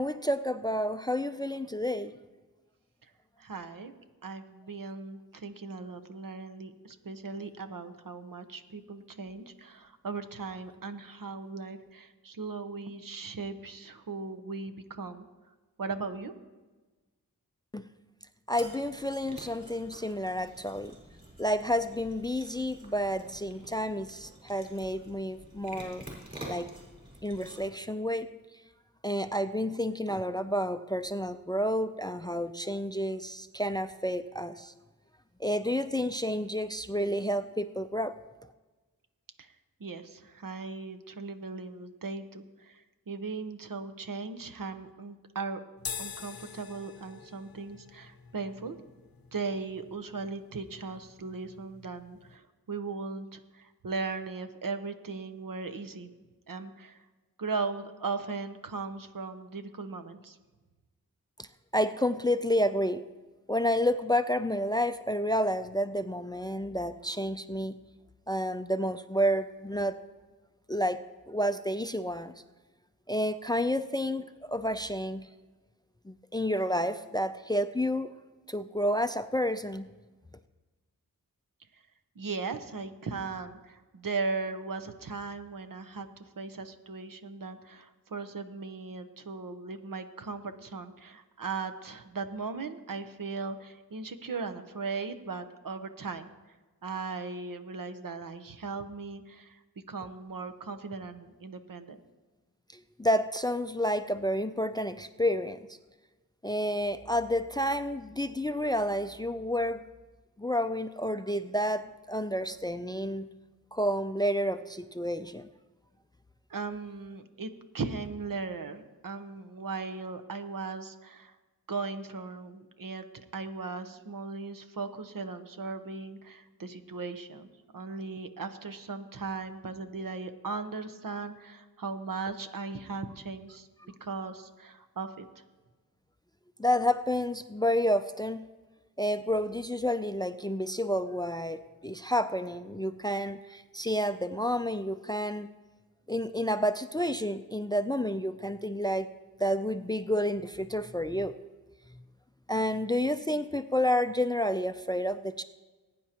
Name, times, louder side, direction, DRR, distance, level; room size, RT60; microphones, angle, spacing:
voice 1, 0.0-2.2 17.7-17.9 18.5-21.0 21.4-26.0 26.5-26.7 27.2-28.3 29.0-34.7 35.4-38.1 61.4-61.5 61.7-63.0 63.5-67.8 68.3-70.0 70.7-72.3 73.1-75.3 76.1-78.1 78.5-79.9 102.7-105.6 106.4-109.8 110.4-113.3 113.7-115.4 136.6-138.5 139.0-145.5 146.1-149.1 149.4-151.4 152.5-155.4, equal, 10° left, 11 dB, 0.4 m, -30 dB
voice 2, 3.4-3.9 4.2-15.2 15.8-16.3 39.4-39.5 39.8-45.6 46.0-48.8 49.3-56.1 56.5-57.0 57.4-60.4 82.2-96.3 96.8-99.6 99.9-102.0 116.5-121.3 121.7-123.1 123.3-127.5 127.7-133.7 134.0-135.3, right 4 dB, 70° right, 9 dB, 0.9 m, -38 dB
sound 1, 18.6-27.7, right 1 dB, 25° right, 4.5 m, -48 dB
sound 2, 45.8-52.4, left 7 dB, 85° left, 0.8 m, -46 dB
20.0 x 9.3 x 2.9 m, 1.2 s
wide cardioid pair, 60°, 35 cm